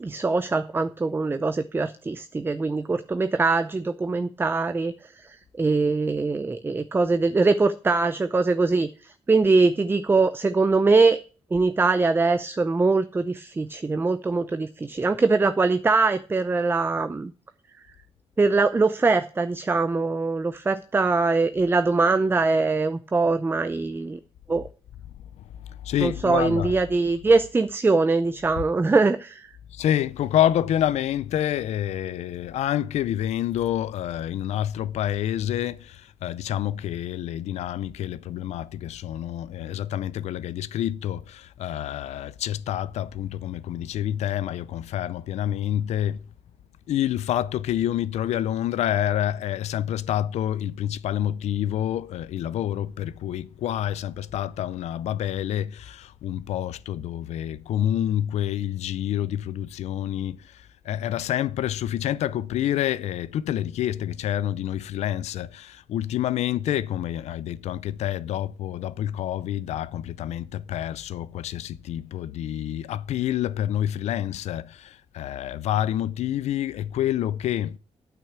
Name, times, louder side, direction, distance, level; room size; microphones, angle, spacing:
voice 1, 0.0-11.2 11.5-17.3 18.4-24.2 24.5-24.7 26.0-29.5, right 3 dB, 20° right, 0.6 m, -22 dB
voice 2, 25.8-26.8 28.6-28.7 29.7-46.2 46.9-77.8, left 11 dB, 90° left, 0.5 m, -28 dB
8.9 x 5.9 x 8.1 m
cardioid pair, 110°, 11 cm